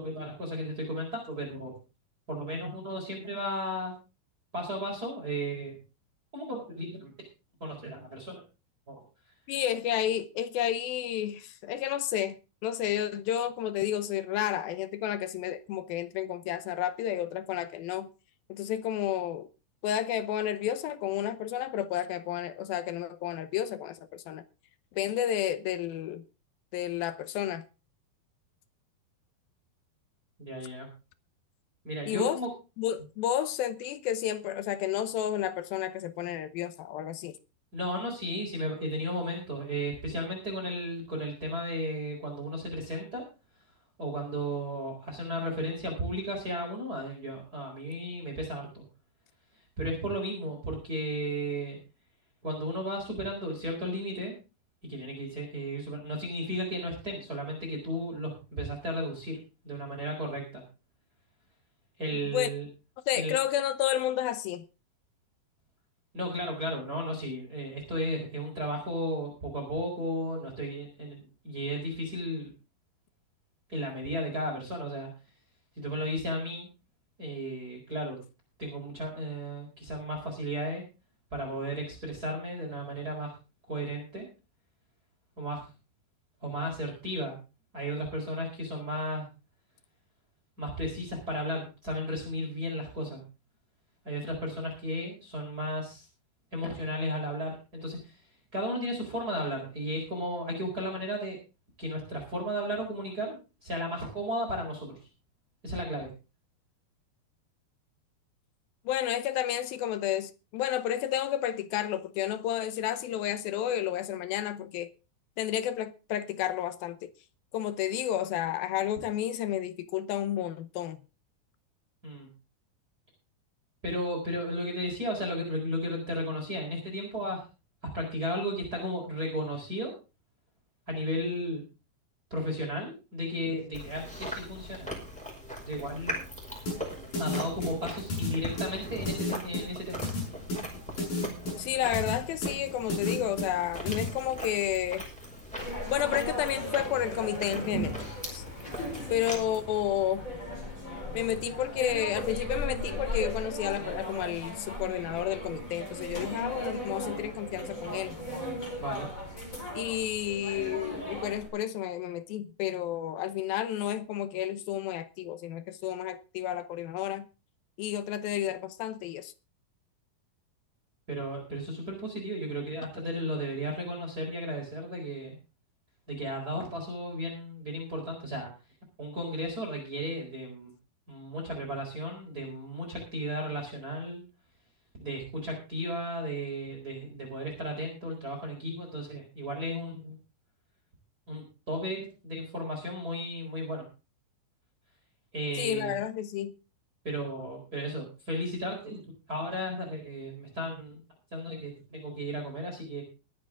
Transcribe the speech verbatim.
todas las cosas que te estoy comentando, pero por lo menos uno siempre va paso a paso, eh, como conocer a la persona. ¿No? Sí, es que ahí, es que ahí, es que no sé, no sé, yo, yo como te digo, soy rara. Hay gente con la que sí me, como que entra en confianza rápido y otras con la que no. Entonces, como pueda que me ponga nerviosa con unas personas, pero pueda que me ponga, o sea, que no me ponga nerviosa con esa persona. Depende de, del, de la persona. Ya, ya. Mira, ¿Y yo vos, como... vos, vos sentís que siempre, o sea, que no sos una persona que se pone nerviosa o algo así? No, no, sí, sí, me, he tenido momentos, eh, especialmente con el, con el tema de cuando uno se presenta o cuando hace una referencia pública hacia uno, a, yo, a mí me pesa harto. Pero es por lo mismo, porque cuando uno va superando ciertos límites, y que tiene que ser, eh, super- no significa que no estén, solamente que tú los empezaste a reducir de una manera correcta. Bueno, El, no sé, creo el, que no todo el mundo es así. no, claro, claro, no, no, sí, eh, esto es, es un trabajo poco a poco, no estoy en- y es difícil en la medida de cada persona, o sea, si tú me lo dices a mí, eh, claro, tengo muchas, eh, quizás más facilidades para poder expresarme de una manera más coherente o más, o más asertiva. Hay otras personas que son más, más precisas para hablar, saben resumir bien las cosas. Hay otras personas que son más emocionales al hablar. Entonces, cada uno tiene su forma de hablar y es como hay que buscar la manera de que nuestra forma de hablar o comunicar sea la más cómoda para nosotros. Esa es la clave. Bueno, es que también sí, como te decía, bueno, pero es que tengo que practicarlo, porque yo no puedo decir, ah, sí, lo voy a hacer hoy o lo voy a hacer mañana, porque tendría que prac- practicarlo bastante. Como te digo, o sea, es algo que a mí se me dificulta un montón. Mm. Pero, pero lo que te decía, o sea, lo que, lo que te reconocía, en este tiempo has, has practicado algo que está como reconocido a nivel profesional de que, de que, ah, que sí funciona. De igual has dado como pasos indirectamente en ese, en ese tema. Sí, la verdad es que sí, como te digo, o sea, no es como que, bueno, pero es que también fue por el comité en el que me metí. Pero me metí porque, al principio me metí porque yo conocía a la- como al subcoordinador del comité, entonces yo dije, ah, bueno, me voy a sentir en confianza con él. Vale. Y, y por, es- por eso me, me metí, pero al final no es como que él estuvo muy activo, sino que estuvo más activa la coordinadora y yo traté de ayudar bastante y eso. Pero, pero eso es súper positivo. Yo creo que hasta te lo deberías reconocer y agradecer de que, de que has dado pasos bien, bien importantes. O sea, un congreso requiere de mucha preparación, de mucha actividad relacional, de escucha activa, de, de, de poder estar atento, el trabajo en equipo. Entonces, igual es un, un tope de información muy, muy bueno. Sí, la verdad Eh, es que sí. pero, pero eso, felicitarte. Ahora eh, me están avisando de que tengo que ir a comer, así que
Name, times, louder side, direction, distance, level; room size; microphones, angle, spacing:
voice 1, 0.0-1.8 2.3-3.9 4.5-5.8 6.3-7.3 7.6-8.4 8.9-9.0 30.4-30.9 31.8-32.5 37.7-43.2 44.0-48.8 49.8-51.8 52.4-54.3 54.8-59.4 59.6-60.6 62.0-62.7 63.2-63.3 66.1-72.5 73.7-75.1 75.8-76.7 77.2-78.2 78.6-80.8 81.3-83.3 83.7-84.2 85.4-85.7 86.4-87.4 87.7-89.3 90.6-93.2 94.0-96.1 96.5-98.2 98.5-101.4 101.8-105.0 105.6-106.1 122.0-122.3 123.8-127.5 127.8-129.9 130.9-131.6 132.3-134.9 135.7-136.2 137.2-140.0 148.8-148.9 158.8-159.1 171.1-175.4 176.1-178.5 179.0-180.7 181.1-184.2 185.0-190.1 191.3-193.8 195.3-195.9 197.0-199.0 199.3-201.0 201.3-203.0, equal, 25° right, 4.5 m, -34 dB
voice 2, 9.5-18.1 18.5-19.5 19.8-24.4 25.0-26.2 26.7-27.6 32.1-32.4 32.8-37.4 62.3-62.5 63.1-64.7 108.9-114.9 115.4-117.1 117.5-121.0 141.6-145.1 145.9-148.4 149.1-150.2 151.1-158.2 159.7-167.3 167.8-169.3 195.6-196.5, left 11 dB, 75° left, 2.5 m, -31 dB
Chewing mastication, 133.7-149.4, equal, ahead, 5.0 m, -40 dB
sound 1, 136.7-144.0, left 2 dB, 60° left, 9.3 m, -32 dB
sound 2, 145.6-161.5, left 1 dB, 20° left, 5.2 m, -37 dB
22.0 x 8.6 x 3.7 m
omnidirectional pair, 4.6 m